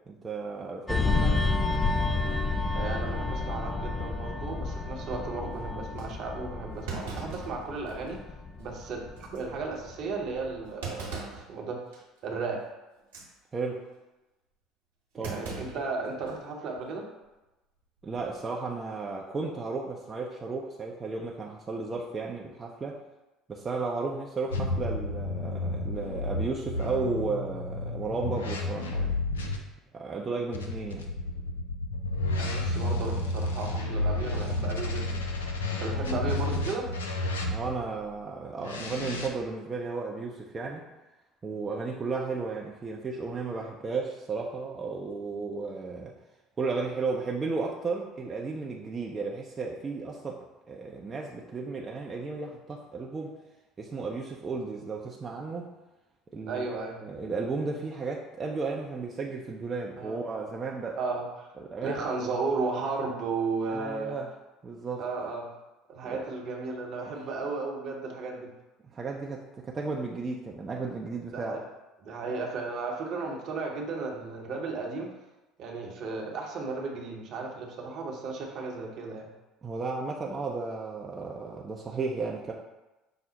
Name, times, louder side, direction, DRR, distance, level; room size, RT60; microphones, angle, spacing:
voice 1, 0.1-1.5 13.5-13.9 15.1-15.3 18.0-23.0 23.5-29.2 29.9-31.1 37.5-40.9 41.4-46.2 46.6-53.3 53.8-55.7 56.3-61.0 61.6-62.4 63.7-64.3 64.6-65.0 66.0-66.2 67.1-67.3 68.9-71.6 79.6-82.5, right 4 dB, 30° right, -2 dB, 0.5 m, -34 dB
sound 1, 0.9-9.9 10.3-10.5, left 3 dB, 20° left, 0.6 m, -30 dB
voice 2, 2.7-8.2 8.6-11.8 12.2-12.6 15.2-17.0 32.4-35.4 35.7-36.8 56.5-57.0 60.0-60.2 61.0-61.5 61.8-64.1 65.0-65.5 65.9-68.5 71.3-71.6 72.0-75.1 75.6-79.3, right 4 dB, 55° right, 0 dB, 0.8 m, -34 dB
Thump thud, 5.3-5.4 6.0-6.1 6.9-8.2 8.6-8.7 9.2-9.4 10.8-11.5 11.9-12.2 13.0-13.3 15.2-16.4 16.8-16.9 18.0-18.3, right 4 dB, 80° right, 1.1 m, -39 dB
sound 2, 24.5-29.6 30.5-37.9 38.6-39.3, left 2 dB, 85° left, 0.4 m, -31 dB
5.9 x 2.0 x 3.9 m, 1.0 s
hypercardioid pair, 65°, 0 cm